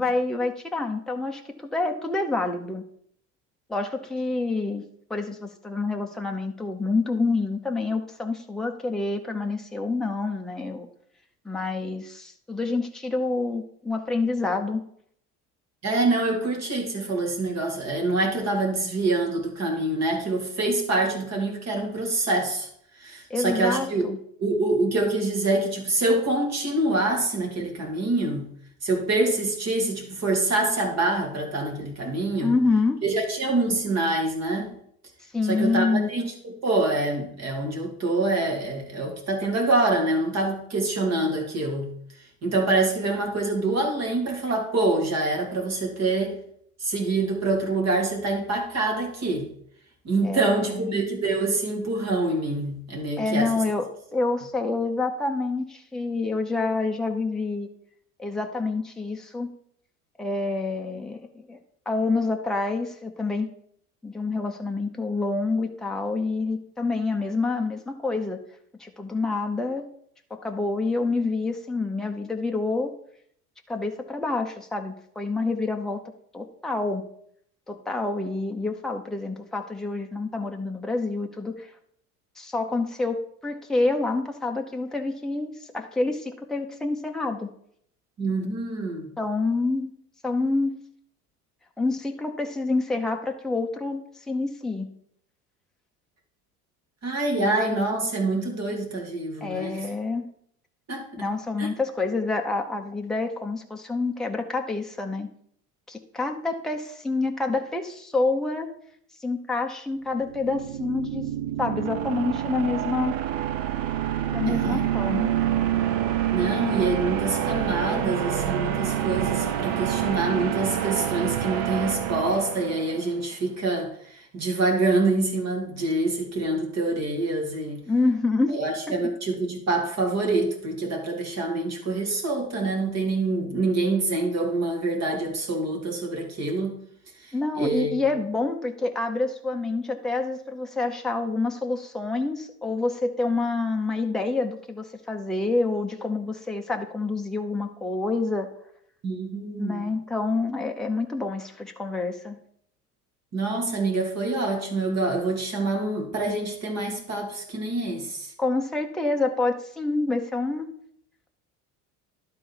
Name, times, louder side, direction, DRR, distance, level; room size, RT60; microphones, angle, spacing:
voice 1, 0.0-1.4 1.7-2.8 3.7-4.8 5.1-10.9 11.4-14.8 23.3-24.2 32.4-33.0 35.3-36.1 50.2-51.0 53.2-57.7 58.2-59.5 60.2-61.6 61.9-63.5 64.0-68.4 68.8-69.8 70.3-72.9 73.7-76.0 76.3-77.0 77.7-81.7 82.4-87.5 89.2-89.9 90.2-90.7 91.8-94.0 94.3-94.9 97.4-97.6 99.4-100.3 101.2-105.3 105.9-108.7 109.2-111.3 111.6-113.1 114.3-115.3 127.9-128.6 128.9-129.0 137.3-148.5 149.6-152.4 158.4-160.7, left 3 dB, ahead, 3 dB, 0.8 m, -27 dB
voice 2, 15.8-22.7 23.0-24.1 24.4-28.5 28.8-32.5 33.0-34.7 35.4-41.9 42.4-46.4 46.8-49.5 50.0-53.5 88.2-89.1 97.0-99.8 100.9-101.3 101.6-101.7 114.5-115.4 116.3-127.8 128.5-136.7 137.2-137.9 149.0-149.9 153.3-158.3, right 2 dB, 35° right, 2 dB, 2.1 m, -26 dB
sound 1, 110.1-123.1, right 11 dB, 55° right, 0.8 m, -27 dB
12.0 x 4.0 x 4.5 m, 0.66 s
figure-of-eight pair, 65°, 46 cm